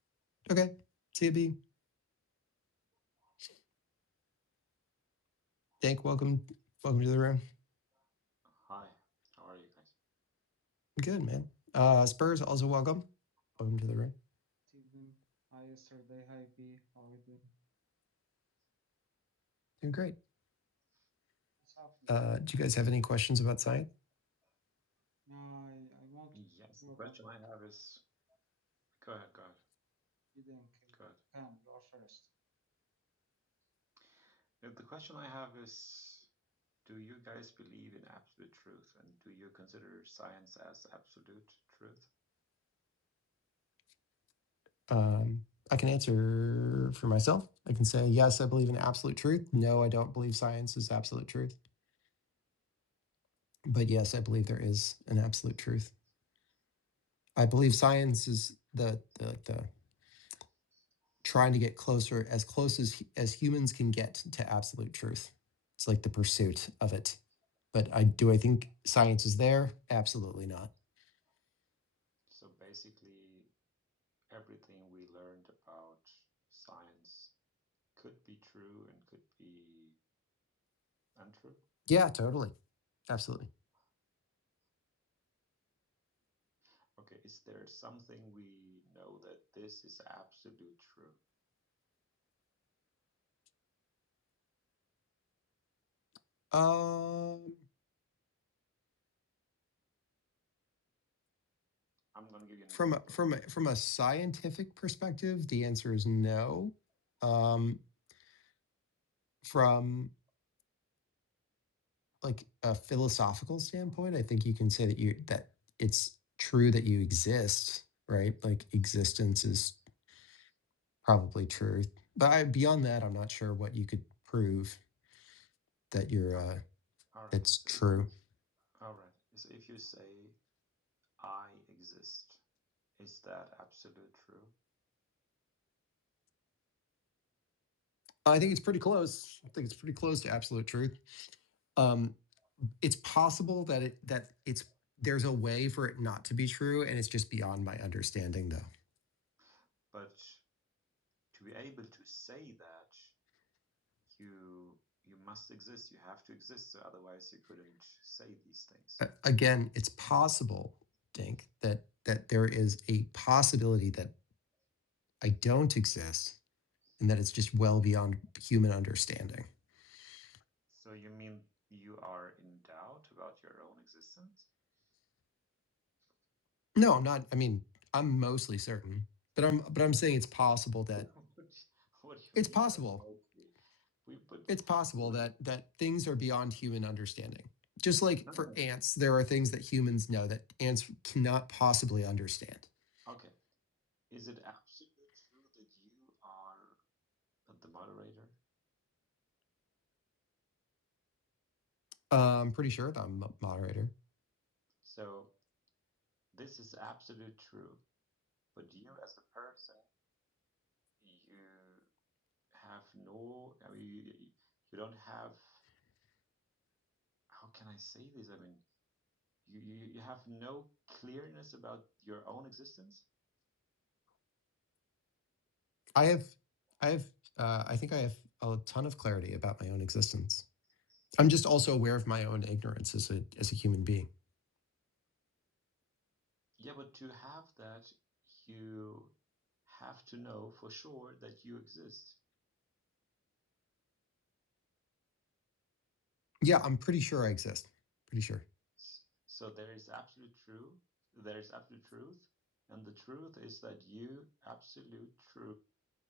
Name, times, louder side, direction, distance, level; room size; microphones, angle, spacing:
voice 1, 1.1-1.5 3.4-3.5 5.8-6.4 6.8-7.4 11.0-11.5 11.7-13.0 13.6-14.1 19.8-20.1 22.1-23.9 44.9-45.4 45.7-51.5 53.6-55.9 57.4-59.7 61.2-65.3 65.8-67.2 67.7-68.6 68.8-70.7 81.9-82.5 83.1-83.4 96.5-97.6 102.8-106.7 107.2-107.8 109.4-110.1 112.2-112.3 112.6-115.4 115.8-116.1 116.4-117.8 118.1-119.7 121.0-121.9 122.2-124.0 124.3-124.8 125.9-126.6 127.3-128.1 138.3-141.3 141.8-142.1 142.6-144.6 145.0-148.7 159.2-160.7 161.1-161.4 161.6-161.8 162.1-164.1 165.2-166.3 167.0-169.5 169.9-170.3 176.8-177.6 177.9-179.0 179.4-181.0 182.4-183.0 184.5-187.4 187.8-192.6 202.1-203.9 225.9-226.2 226.8-227.0 227.4-228.1 228.4-230.4 231.1-234.1 246.4-247.6 248.1-248.4, left 6 dB, 60° left, 0.4 m, -31 dB
voice 2, 8.4-9.1 9.3-9.8 13.6-13.7 20.9-21.1 26.3-28.0 29.0-29.6 30.9-31.2 34.0-36.3 36.9-42.0 47.9-48.1 55.5-55.6 59.1-59.2 60.7-60.9 61.8-61.9 72.3-73.4 74.3-76.2 76.5-77.3 78.0-79.9 81.2-81.6 83.7-83.8 86.6-91.2 102.1-103.2 113.8-113.9 120.3-120.4 126.3-126.6 127.1-128.1 128.7-130.3 131.2-132.4 133.0-134.5 149.4-149.7 149.9-150.4 151.3-153.1 154.1-154.8 155.0-159.0 161.3-161.5 166.8-167.0 170.7-174.4 180.9-185.3 188.3-188.6 193.1-193.4 194.1-196.7 197.5-198.3 204.8-205.4 206.3-207.8 208.6-209.9 211.0-211.8 212.5-215.6 217.3-218.6 219.5-223.0 230.9-231.1 236.6-238.0 238.2-239.1 239.7-242.1 248.1-248.3 248.8-249.0 249.3-250.8 251.1-252.3 252.7-255.5, right 1 dB, 10° right, 1.0 m, -54 dB
voice 3, 14.7-15.1 15.5-17.5 21.8-22.1 25.3-26.3 26.8-27.1 30.3-30.7 31.3-32.2, right 2 dB, 75° right, 1.1 m, -54 dB
4.7 x 4.5 x 4.8 m
head